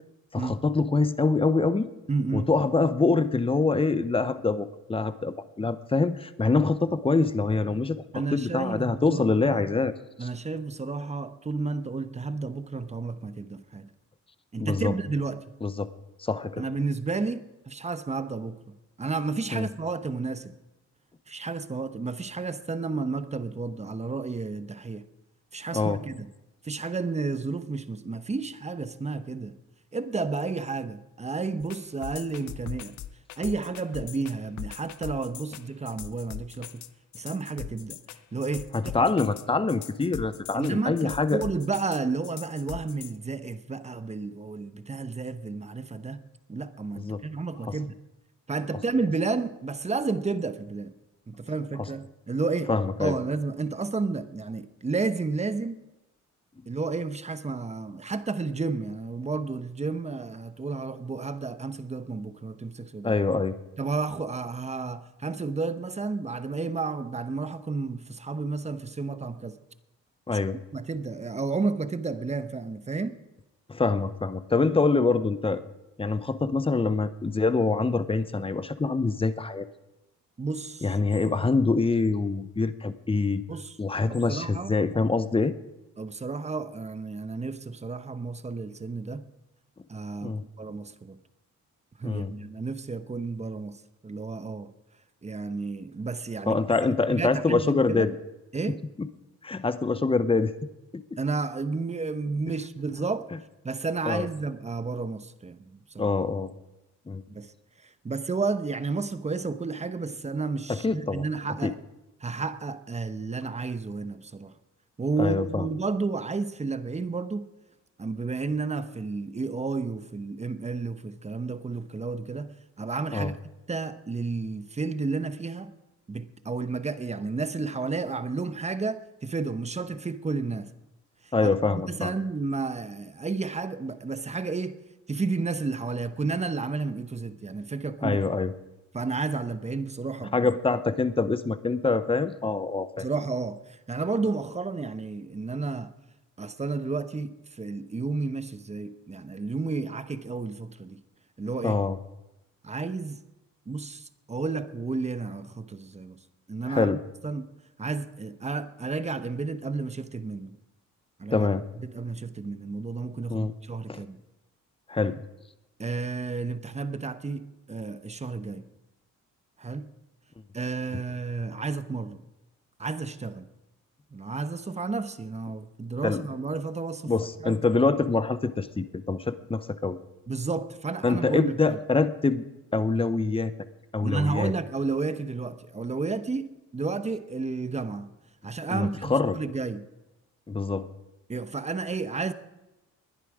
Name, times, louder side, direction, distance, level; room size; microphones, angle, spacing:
voice 1, 0.3-1.9 2.3-8.0 8.3-9.9 10.2-10.3 14.6-14.9 15.6-15.9 16.2-16.7 19.5-19.7 25.7-26.0 38.7-41.4 47.0-47.2 47.7-47.8 52.7-53.1 63.0-63.6 70.3-70.6 73.7-75.6 76.0-79.7 80.8-83.4 83.8-85.6 90.2-90.4 92.0-92.3 96.5-98.1 99.0-99.1 99.4-100.5 100.9-101.2 104.1-104.3 106.0-106.5 107.1-107.2 110.7-111.2 111.6-111.7 115.2-115.7 123.1-123.3 131.3-132.1 138.0-138.5 140.3-143.0 151.6-152.0 156.7-157.0 161.3-161.6 163.3-163.5 163.9-164.0 164.9-165.2 176.0-176.2 177.1-180.0 181.0-182.4 182.7-183.5 183.9-184.5 188.7-189.4 190.5-190.9, left 3 dB, 20° left, 0.9 m, -25 dB
voice 2, 2.1-2.5 8.1-9.7 10.2-13.9 14.5-15.5 16.6-20.6 21.3-25.1 25.5-26.3 26.6-29.6 29.9-33.0 33.4-36.9 37.1-39.3 40.5-46.2 46.5-47.9 48.5-50.9 51.3-52.7 53.0-55.8 56.7-63.2 63.8-69.6 70.3-70.4 70.7-73.2 80.4-81.0 83.5-83.8 84.0-84.8 86.0-89.2 89.9-91.2 92.0-94.7 95.2-96.6 97.1-98.1 98.5-98.8 101.2-103.3 103.6-106.1 107.3-111.8 112.2-114.6 115.0-117.5 118.0-123.4 123.7-125.7 126.1-130.7 131.2-134.8 135.1-138.2 138.9-140.5 143.0-145.9 146.4-151.0 151.4-151.8 152.6-153.2 153.7-157.0 157.2-157.5 157.8-160.6 161.2-161.5 161.8-164.2 165.8-168.7 169.6-169.9 170.5-172.2 172.8-173.5 174.1-177.1 177.4-177.6 180.3-181.8 184.0-188.1 188.4-189.9 191.3-192.3, right 4 dB, 20° right, 0.9 m, -32 dB
sound 1, 31.6-43.2, left 12 dB, 70° left, 0.7 m, -40 dB
20.5 x 11.0 x 5.0 m
cardioid pair, 90°, 30 cm